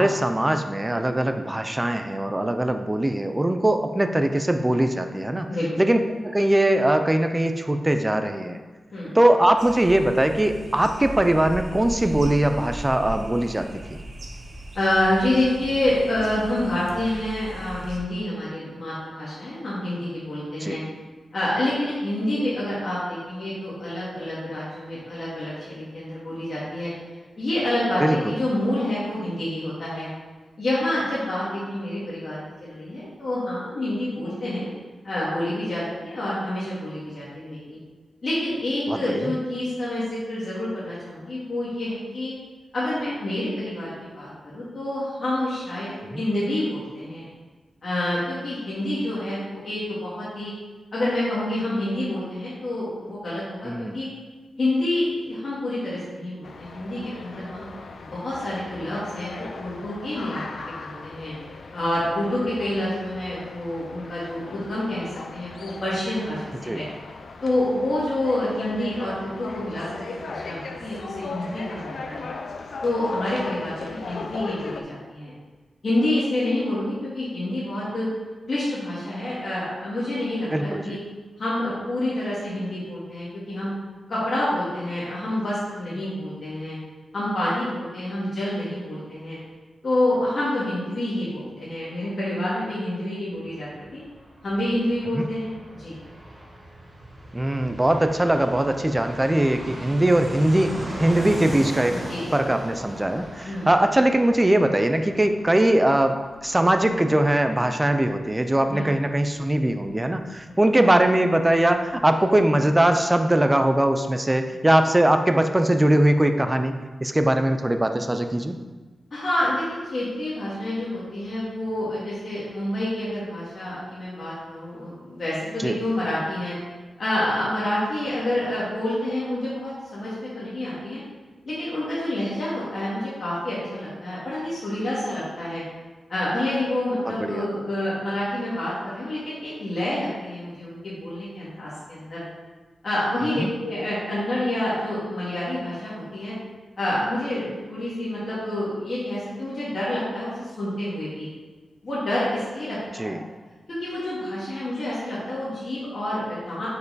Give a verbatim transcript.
हमारे समाज में अलग-अलग भाषाएँ हैं और अलग-अलग बोली है और उनको अपने तरीके से बोली जाती है ना? जी। लेकिन कहीं न कहीं ये अ, कहीं न कहीं ये छूटते जा रही है। हुँ। तो आप मुझे ये बताएँ कि आपके परिवार में कौन-सी बोली या भाषा अ, बोली जाती थी? अ, जी देखिए अ, हम भारतीय हैं अ, हिंदी हमारी मातृभाषा है, हम हिंदी ही बोलते जी। हैं। अ, लेकिन हिंदी भी अगर आप देखेंगे तो अलग-अलग राज्यों में अलग-अलग क्षेत्र के अंदर बोली जाती है। ये अलग बात है कि बिल्कुल। जो मूल है वो हिंदी ही होता है। यहाँ जब बात देखिए मेरे परिवार की चल रही है तो हाँ, हम हिंदी बोलते हैं अ, बोली भी जाती है और हमेशा बोली भी जाती रहेगी। लेकिन एक बहुत बढ़िया। जो चीज़ का मैं ज़िक्र ज़रूर करना चाहूँगी वो ये है कि अगर मैं मेरे परिवार की बात करूँ तो हम शायद हुँ, हुँ। हिंदवी बोलते हैं। अ, क्योंकि हिंदी जो है वो एक बहुत ही अगर मैं कहूँगी हम हिंदी बोलते हैं तो वो गलत होगा हुँ, क्योंकि हिंदी हम पूरी तरह से नहीं बोलते हैं। हिंदी के अंदर हम बहुत सारे जो लफ्ज़ हैं वो उर्दू के मिला कर के बोलते हैं और उर्दू के कई लफ्ज़ जो हैं वो उनका जो उद्गम कह सकते हैं वो पर्शियन भाषा से जी। है। तो वो जो हिंदी और उर्दू को मिला कर के भाषा बनती है उसे हिंदवी कहा जाता है। तो हमारे परिवार में भी हिंदी ही बोली जाती है। हिंदी इसलिए नहीं बोलूँगी क्योंकि हिंदी बहुत क्लिष्ट भाषा है अ, मुझे नहीं लगता बिल्कुल, जी। कि हम पूरी तरह से हिंदी बोलते हैं क्योंकि हम कपड़ा बोलते हैं, हम वस्त्र नहीं बोलते हैं, हम पानी बोलते हैं, हम जल नहीं बोलते हैं। तो हम तो हिंदवी ही बोलते हैं। मेरे परिवार में भी हिंदवी ही बोली जाती थी। हम भी हिंदवी हुँ, हुँ। बोलते हैं। जी। हुँ, बहुत अच्छा लगा, बहुत अच्छी जानकारी है ये कि हिंदी और हिंदी हिंदवी के बीच का एक जी। फ़र्क आपने समझाया। हुँ। अ, अच्छा लेकिन मुझे ये बताइए ना कि कई कई अ, सामाजिक जो है भाषाएँ भी होती हैं, जो आपने कहीं हुँ। न कहीं सुनी भी होंगी, है ना? उनके बारे में भी बताइए या आपको कोई मज़ेदार शब्द लगा होगा उसमें से या आपसे आपके बचपन से जुड़ी हुई कोई कहानी, इसके बारे में भी थोड़ी बातें साझा कीजिए? हाँ, देखिए क्षेत्रीय भाषाएँ जो होती हैं वो जैसे मुंबई की अगर भाषा की मैं बात करूँ वैसे तो जी। देखिए वो मराठी है। अ अ, मराठी अगर अ, बोलते हैं मुझे बहुत समझ में तो नहीं आती है, लेकिन उनका जो लहज़ा होता है मुझे काफ़ी अच्छा लगता है, बड़ा ही सुरीला-सा लगता है। अ, भले ही वो बहुत मतलब बढ़िया। अ, मराठी में बात कर रहे हों लेकिन एक लय लगती है मुझे उनके बोलने के अंदाज़ के अंदर। अ, हुँ, वहीं हुँ। देखिए अ, कन्नड़ या जो मलयाली भाषा होती है अ, मुझे थोड़ी-सी मतलब ये कह सकती हूँ मुझे डर लगता है उसे सुनते हुए भी। वो डर इसलिए लगता जी। है क्योंकि वो जो भाषा है मुझे ऐसा लगता है वो जीभ और दाँत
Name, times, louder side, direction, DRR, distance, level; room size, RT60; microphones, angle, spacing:
voice 1, 0.0-5.5 5.8-8.6 9.1-14.0 20.6-20.8 28.0-28.4 38.9-39.3 46.1-46.2 53.6-54.0 66.7-66.8 80.5-81.0 95.1-95.2 97.3-102.0 102.3-116.7 117.0-118.5 125.6-125.8 137.1-137.5 143.4-143.5 153.0-153.2, right 1 dB, 15° right, 7 dB, 0.4 m, -21 dB
sound 1, 9.6-18.0, right 1 dB, 55° right, 1.0 m, -38 dB
voice 2, 14.7-20.8 21.3-26.9 27.4-30.1 30.6-34.7 35.0-37.8 38.2-42.3 42.7-47.3 47.8-50.5 50.9-54.1 54.6-57.6 58.0-61.3 61.7-66.8 67.4-72.3 72.8-75.3 75.8-78.1 78.5-81.0 81.4-83.7 84.1-86.8 87.1-89.4 89.8-94.0 94.4-96.0 101.9-102.2 103.4-103.7 108.6-108.9 110.4-110.6 119.1-119.6 119.9-126.5 127.0-131.0 131.4-135.6 136.1-142.2 142.8-146.3 146.8-151.3 151.8-153.1 153.8-156.7, left 1 dB, 45° left, -9 dB, 2.1 m, -28 dB
sound 2, 56.4-74.8, left 3 dB, 65° left, 0.5 m, -37 dB
Fixed-wing aircraft airplane, 93.3-111.7 111.9-112.0 112.2-112.9, right 1 dB, 30° right, 1.9 m, -39 dB
6.7 x 5.5 x 4.0 m, 1.3 s
wide cardioid pair, 150°, 0 cm